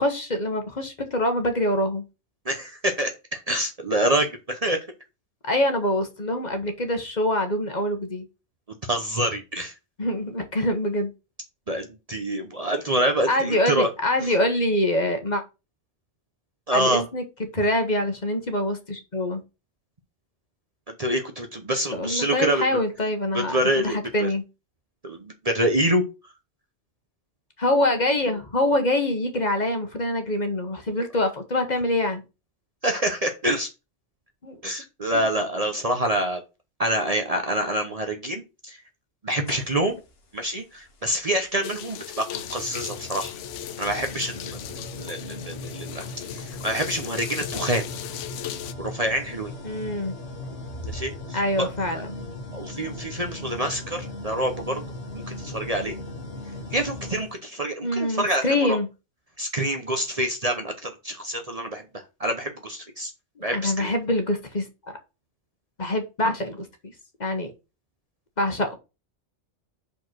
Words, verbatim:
باخش لمّا باخش بيت الرعب باجري وراهم. لا يا راجل! أيوه أنا بوّظت لهم قبل كده الshow وعادوه من أول وجديد. بتهزري! باتكلم بجد. لأ أنتِ م أنتِ مرعبة أنتِ قعد أنتِ يقول لي ر قعد يقول لي مع بعد آه. إذنِك تراقبي علشان أنتِ بوّظتِ الshow. أنتِ إيه كنتِ بت بس باقول بتبُصّي له له طيب كده بت ب حاول طيب أنا أنت بتبرق بتبر ضحكتني. بتبرقي له؟ هو جاي هو جاي يجري عليَّ المفروض إن أنا أجري منه، رُحت فضلت واقفة، قُلت له: "هتعمل إيه يعني؟" لا، لأ، أنا بصراحة أنا أنا ي أنا أنا المهرجين باحب شكلهم ماشي، بس في أشكال منهم بتبقى متقززة بصراحة، أنا ما باحبش ال ال ال ال ال ال ما باحبش المهرجين التخان، والرفيعين حلوين. إمم. ماشي، ب أيوه فعلًا. وفي في فيلم اسمه The Massacre ده رعب برضه ممكن تتفرجي عليه، في أفلام كتير ممكن تتفرجي ممكن إمم تتفرجي على فيلم رعب. scream. scream Ghostface ده من أكتر الشخصيات اللي أنا باحبها، أنا باحب Ghostface باحب أنا scream. باحب الGhostface أ باحب باعشق الGhostface يعني باعشقه.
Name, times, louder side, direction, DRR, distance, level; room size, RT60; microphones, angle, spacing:
voice 1, 0.0-2.0 5.4-8.3 10.0-11.1 13.3-15.4 16.7-17.2 17.5-19.4 21.9-24.4 27.6-32.2 34.4-34.6 35.1-35.2 47.4-47.5 49.6-50.2 51.3-52.2 57.8-58.9 63.4-64.7 65.8-66.9 67.2-67.5 68.4-68.8, left 1 dB, 40° left, 6 dB, 1.3 m, -25 dB
voice 2, 2.4-4.9 8.8-9.7 11.7-13.9 14.2-14.3 16.7-17.0 20.9-22.6 23.3-24.3 25.0-26.0 32.8-33.7 34.6-36.4 36.8-38.8 39.2-40.0 40.3-43.3 43.8-44.6 45.0-46.0 46.3-47.8 48.8-49.5 50.9-51.7 51.9-52.0 52.5-55.9 56.7-58.8 59.4-61.8 62.2-63.1 63.4-63.9, right 1 dB, 35° right, 4 dB, 0.9 m, -26 dB
sound 1, 39.5-40.1 41.4-41.5 42.3-57.3, left 2 dB, 55° left, 1.5 m, -38 dB
sound 2, 41.6-48.7, left 11 dB, 80° left, 1.0 m, -37 dB
5.2 x 4.4 x 6.1 m, 0.28 s
omnidirectional pair, 1.2 m